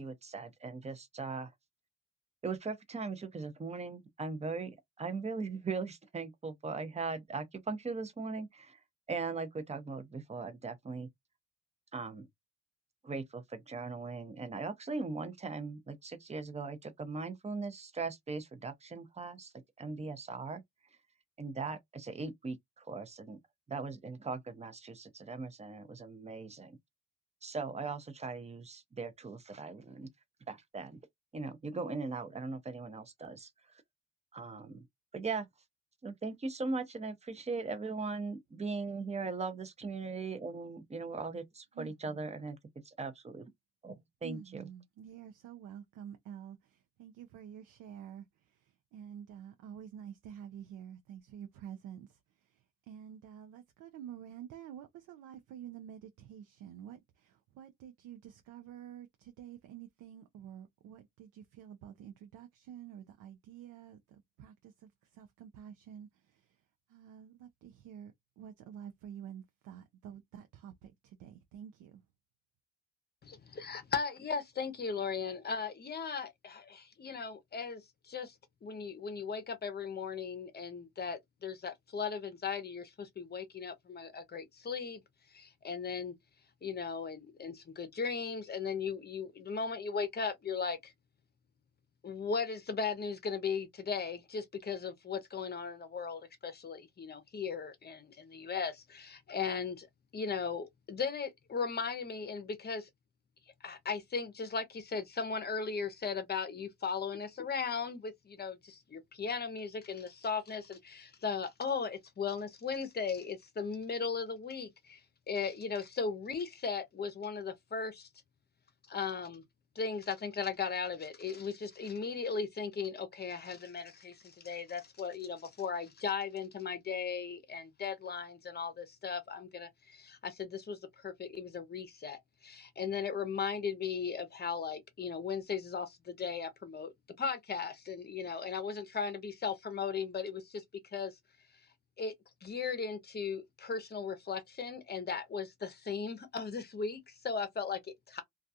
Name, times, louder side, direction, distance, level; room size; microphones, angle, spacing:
voice 1, 0.0-1.5 2.4-8.8 9.1-11.1 11.9-12.3 13.0-19.5 19.8-20.6 21.4-23.4 23.7-26.8 27.4-30.1 30.5-31.0 31.3-33.5 34.3-34.8 35.1-35.5 36.0-42.6 42.9-43.5 43.8-44.6, right 4 dB, 20° right, 0.6 m, -39 dB
voice 2, 41.7-42.3 44.2-66.6 66.9-72.0, right 9 dB, 85° right, 0.5 m, -49 dB
voice 3, 73.2-78.3 78.6-85.0 85.3-86.1 86.6-90.9 92.0-99.9 100.1-102.9 103.6-115.0 115.3-118.1 118.9-119.4 119.8-136.9 137.2-140.6 140.9-141.2 142.0-142.1 142.4-148.2, left 5 dB, 35° left, 0.7 m, -37 dB
2.3 x 2.3 x 2.6 m
cardioid pair, 90°, 30 cm